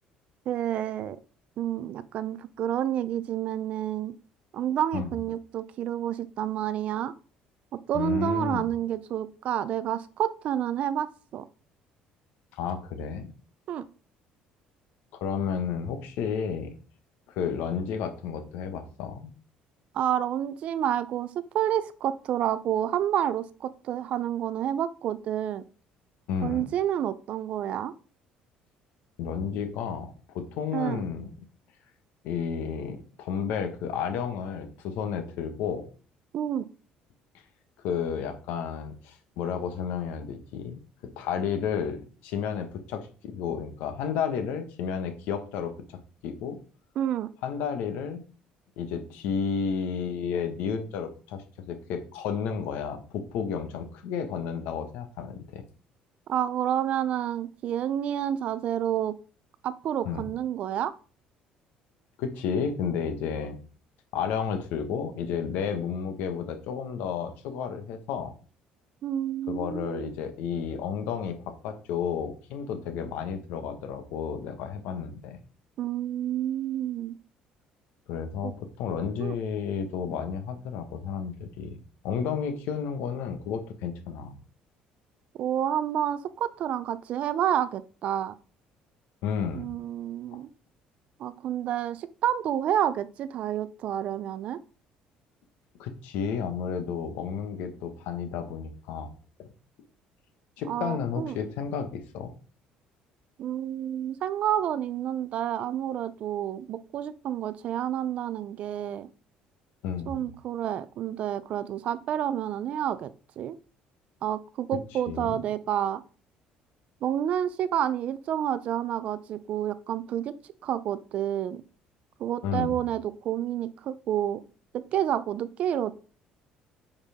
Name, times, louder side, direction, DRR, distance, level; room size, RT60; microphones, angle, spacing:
voice 1, 0.5-1.2 1.6-4.1 4.5-7.1 7.7-11.4 13.7-13.9 19.9-25.6 26.4-27.9 30.7-31.0 36.3-36.7 47.0-47.3 56.3-59.2 59.6-60.9 69.0-70.1 75.8-77.1 78.4-78.5 79.2-79.3 85.4-88.4 89.5-90.5 91.2-94.6 100.7-101.4 103.4-109.1 110.1-113.6 114.2-116.0 117.0-120.4 120.6-121.6 122.2-124.4 124.7-125.9, right 10 dB, 45° right, 15 dB, 0.5 m, -29 dB
voice 2, 7.9-8.6 12.5-13.3 15.1-16.7 17.3-19.3 26.3-26.7 29.2-31.3 32.2-35.9 37.8-40.8 41.2-46.6 47.4-48.2 48.8-55.6 60.0-60.3 62.2-63.6 64.1-68.3 69.5-75.4 78.1-81.8 82.0-84.3 89.2-89.8 95.8-99.1 99.4-99.5 100.6-102.3 109.8-110.3 115.1-115.4 122.4-122.8, left 7 dB, 85° left, 7 dB, 1.4 m, -32 dB
8.8 x 5.7 x 3.6 m, 0.39 s
cardioid pair, 170°, 3 cm